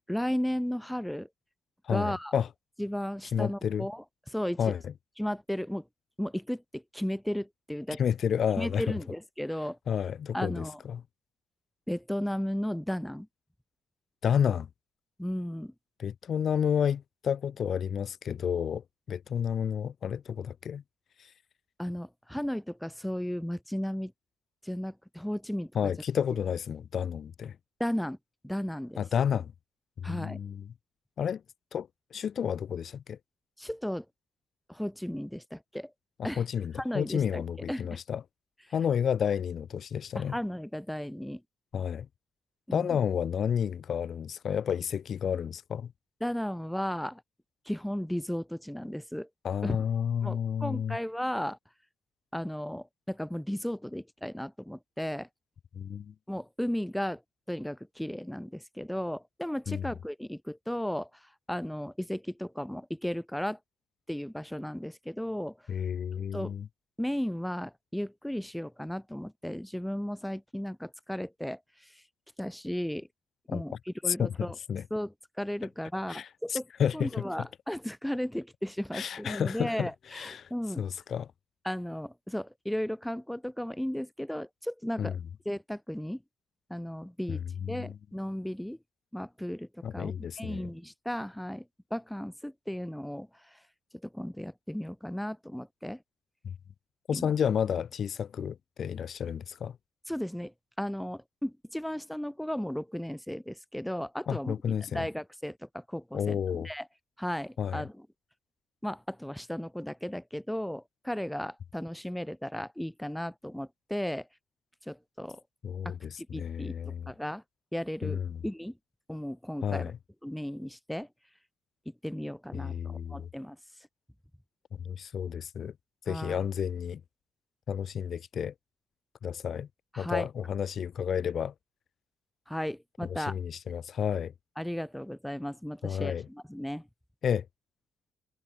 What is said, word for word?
来年の春がはい。あ、一番決ま下のってる。子、そう、一、はい。決まってる、もう、もう行くって決めてるっていうだけ、決めてる。ああ、決めなるほど。てるんですけど、はい。どこですあの、か？ベトナムのダナン。ダナン。うん。ベトナムは行ったことありますけど、ベトナムの、あれ、どこだっけ？あの、ハノイとかそういう街並みじゃなくて、ホーチミンとかはい。じゃなくて、聞いたことないですもん。ダノンって。ダナン、ダナンであ、す。ダナン。うーはい。ん。あれと、首都はどこでしたっけ？首都、ホーチミンでしたっけ？あ、ホーチミンだ。ハノイでホーチミンしたっけ？ は僕行きました。ハノイが第二の都市でしたね。ハノイが第二。はい。ダナうん、ンは何があるんですか？やっぱ遺跡があるんですか？ダナンは基本リゾート地なんです。あもう今ー。回は、あの、なんかもうリゾートで行きたいなと思って、うん。もう海がとにかく綺麗なんですけど、でも近うん。くに行くと、あの遺跡とかも行けるからっていう場所なんですけど、へちょっとえ。メインはゆっくりしようかなと思って、自分も最近なんか疲れてきたし、あ、もういろいそうなんでろとすね。そう疲れるから、ちょっと疲れるから。今度は疲れてきてしまってるので、うそうん、っすか。あの、そう、いろいろ観光とかもいいんですけど、ちょっとなんかうん。贅沢に、あの、うビーチでん。のんびり、まあ、プールとあ、かをいいですメインね。にした、はい、バカンスっていうのを、ちょっと今度やってみようかなと思って、うん。お子さん今、じゃあまだ小さくていらっしゃるんですか？そうですね、あの、うん一番下の子がもうろくねん生ですけど、あとあ、はもう6みんな大年生。学生とか高校生なんで、おー。はい、はい。あの、まあ、あとは下の子だけだけど、彼が楽しめれたらいいかなと思って、ちょっとアクティそうですビティとかね。がやれるうん。海をもう今回はちはい。ょっとメインにして行ってみようかえなと思っー、てます。楽しそうです。ぜひ安はい。全に楽しんできてください。まはい。たお話伺えればはい。ま楽しみたにしてます。はい。ありがとうございます。またシェはい。アしますね。ええ。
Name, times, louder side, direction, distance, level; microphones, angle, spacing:
voice 1, 0.1-1.3 1.9-2.3 2.8-4.0 4.3-4.6 5.2-5.9 6.2-8.0 8.6-9.8 10.3-10.8 11.9-13.3 15.2-15.7 21.8-24.1 24.6-25.9 27.8-28.2 28.4-29.0 30.0-30.4 33.6-34.0 34.7-35.9 36.2-36.4 36.8-37.4 37.7-38.0 40.1-41.4 42.7-43.0 46.2-47.2 47.7-49.3 49.6-49.8 50.2-51.6 52.3-55.3 56.3-57.2 57.5-61.1 61.5-63.6 64.1-65.6 66.2-66.5 67.0-71.9 72.4-73.1 73.5-73.7 74.0-74.5 74.9-76.7 76.9-80.8 81.6-85.1 85.4-86.2 86.7-87.4 87.7-88.8 89.1-93.6 94.0-96.0 97.1-97.3 100.1-104.6 104.9-106.9 107.2-108.1 108.8-114.3 114.9-115.4 115.8-117.4 117.7-118.8 119.1-119.9 120.2-121.1 122.0-123.6 126.1-126.4 129.9-130.3 132.5-133.4 134.6-136.9, equal, 5° left, 2.8 m, -35 dB
voice 2, 1.8-2.5 3.3-3.9 4.6-4.9 8.0-9.0 9.9-11.0 14.2-14.7 16.0-20.8 21.2-21.3 25.7-27.6 29.0-29.5 30.0-30.7 31.2-31.4 31.7-33.2 36.2-38.2 38.7-40.4 41.7-42.1 42.7-45.9 49.4-51.0 55.7-56.1 59.7-59.9 65.7-66.7 73.5-73.6 74.0-74.8 76.1-77.2 78.9-80.5 80.8-81.3 85.0-85.2 87.3-88.0 89.8-90.7 96.4-96.6 97.1-99.8 104.3-105.1 106.1-106.7 107.6-107.9 115.6-117.1 118.0-118.4 119.6-120.0 122.5-123.3 124.8-125.7 126.1-127.0 127.7-128.5 129.2-129.7 130.0-131.5 133.0-134.3 135.8-136.3 137.2-137.5, left 8 dB, 55° left, 2.4 m, -31 dB
cardioid pair, 90°, 0 cm